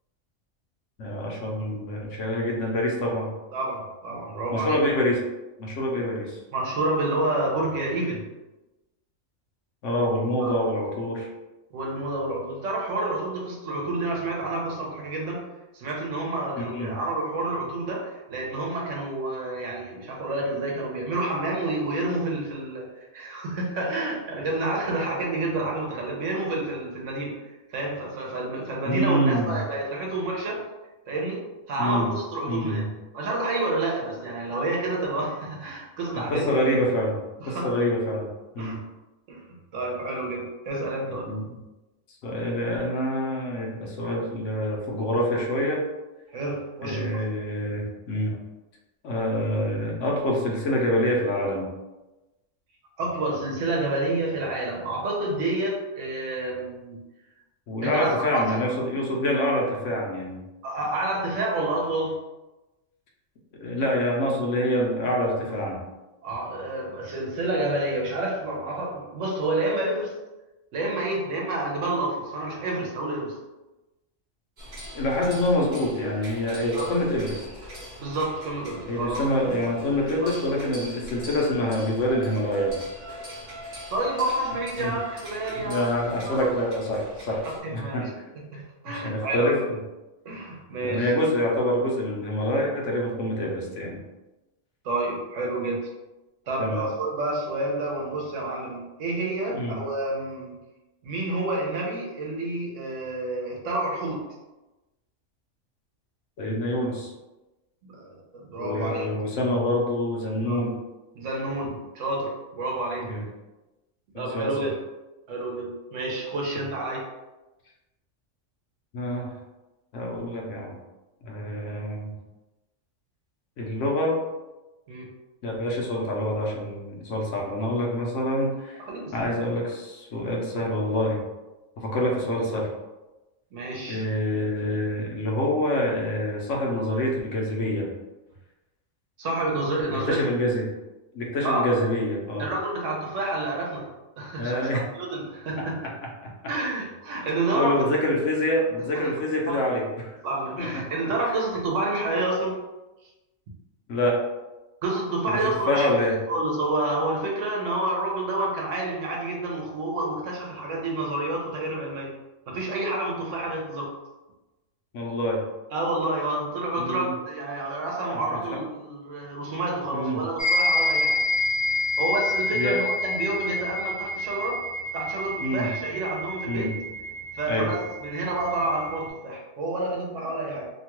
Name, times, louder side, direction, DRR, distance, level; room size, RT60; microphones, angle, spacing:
voice 1, 1.0-3.3 4.5-5.2 5.6-6.4 9.8-11.3 16.6-16.9 28.9-29.6 31.8-32.1 32.5-32.9 36.1-37.2 37.5-38.3 38.5-38.8 41.3-41.4 42.2-45.8 46.8-48.4 49.0-51.7 57.7-60.4 63.5-65.8 74.9-77.4 78.9-82.8 84.8-84.9 85.5-87.4 87.7-88.1 88.9-89.8 90.8-94.0 96.6-96.8 99.5-99.8 106.4-107.1 108.6-110.7 113.1-113.2 114.1-114.7 118.9-119.3 119.9-120.7 121.2-122.1 123.6-124.1 125.4-128.8 129.1-131.2 131.8-132.7 133.9-137.9 139.9-140.7 141.1-142.5 144.4-144.8 145.6-145.9 146.2-146.3 146.6-146.8 147.5-150.2 150.6-150.9 151.2-151.4 153.9-154.2 155.3-156.2 164.9-165.4 166.8-167.1 168.5-168.6 169.9-170.2 172.5-172.8 175.4-175.7 176.5-176.7 177.5-177.7, left 1 dB, 70° left, -1 dB, 1.0 m, -26 dB
voice 2, 3.5-4.8 6.5-8.3 10.4-10.6 11.7-15.4 15.7-27.4 27.7-30.6 31.1-32.9 33.1-36.6 37.4-37.7 38.6-38.8 39.3-39.4 39.7-41.3 46.3-47.2 53.0-57.0 57.8-58.6 60.6-62.2 66.2-70.1 70.7-73.4 76.7-76.9 78.0-79.2 80.2-80.3 83.9-85.9 86.2-86.6 87.4-88.1 88.4-89.6 90.2-91.1 94.8-95.9 96.5-100.6 101.0-104.3 107.8-108.1 108.3-109.1 110.5-110.6 111.1-113.1 114.1-114.7 115.3-117.0 124.9-125.1 128.9-129.3 133.5-134.0 139.2-140.3 141.4-141.7 142.4-143.9 144.2-144.7 144.9-145.8 146.5-147.9 148.9-149.1 149.5-149.6 150.2-152.6 154.8-155.9 156.3-162.1 162.5-163.9 165.7-171.2 172.0-174.6 174.9-176.7 177.3-180.7, right 2 dB, 70° right, -1 dB, 1.1 m, -29 dB
sound 1, 74.6-87.6, equal, 45° right, 0.8 m, -41 dB
sound 2, 170.4-179.1, left 2 dB, 15° left, 0.8 m, -28 dB
2.8 x 2.3 x 2.9 m, 1.1 s
omnidirectional pair, 1.4 m